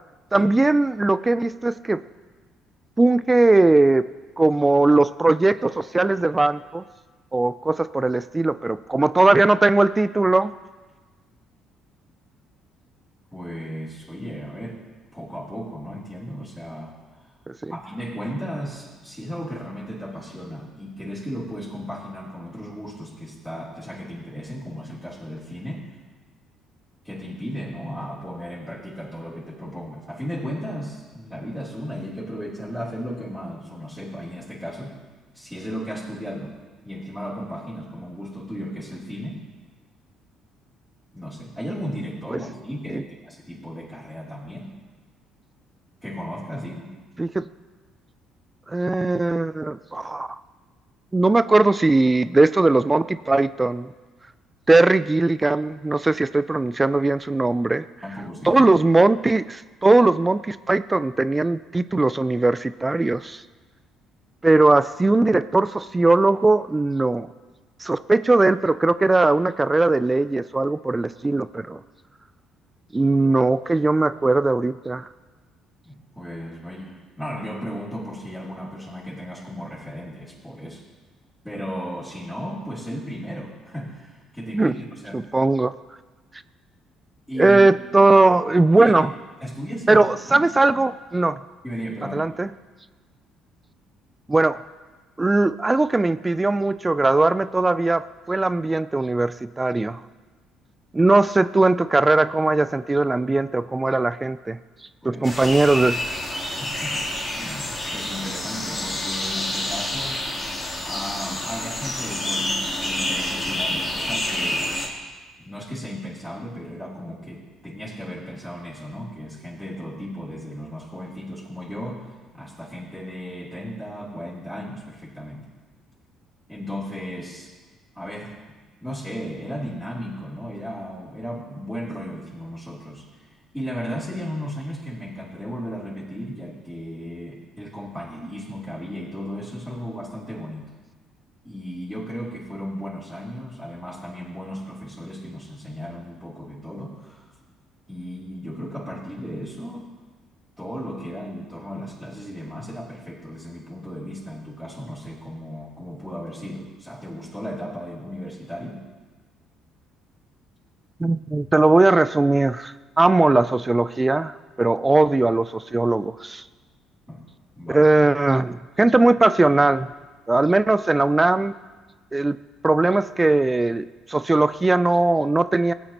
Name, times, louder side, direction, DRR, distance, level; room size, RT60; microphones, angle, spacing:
voice 1, 0.3-2.0 3.0-4.1 4.4-6.8 7.3-10.5 17.5-17.7 42.9-43.0 47.2-47.5 48.7-50.4 51.1-53.9 54.7-57.8 58.4-63.4 64.4-67.3 67.8-71.8 72.9-75.1 84.5-84.7 85.1-85.7 87.4-89.1 89.9-91.4 92.1-92.5 94.3-94.6 95.2-100.0 100.9-104.6 105.0-106.0 161.0-166.4 167.7-169.9 170.3-171.5 172.1-172.4 172.6-175.7, right 2 dB, 20° right, 15 dB, 0.3 m, -19 dB
voice 2, 13.3-14.8 15.1-17.3 17.7-25.9 27.0-35.0 35.3-36.6 36.8-39.4 41.1-44.7 46.0-47.0 58.0-58.6 75.9-80.8 81.4-85.1 87.3-87.6 88.0-88.1 88.7-88.9 89.4-90.8 91.6-92.3 105.0-105.5 106.6-110.4 110.8-114.8 115.4-125.5 126.5-127.5 128.0-128.4 128.8-133.3 133.5-140.7 141.4-147.3 147.9-149.9 150.6-158.8 167.1-167.3 167.6-167.8, equal, 5° left, -9 dB, 3.3 m, -35 dB
sound 1, 105.2-114.9, left 1 dB, 30° left, 3.2 m, -28 dB
16.5 x 8.2 x 3.0 m, 1.4 s
hypercardioid pair, 60°, 0 cm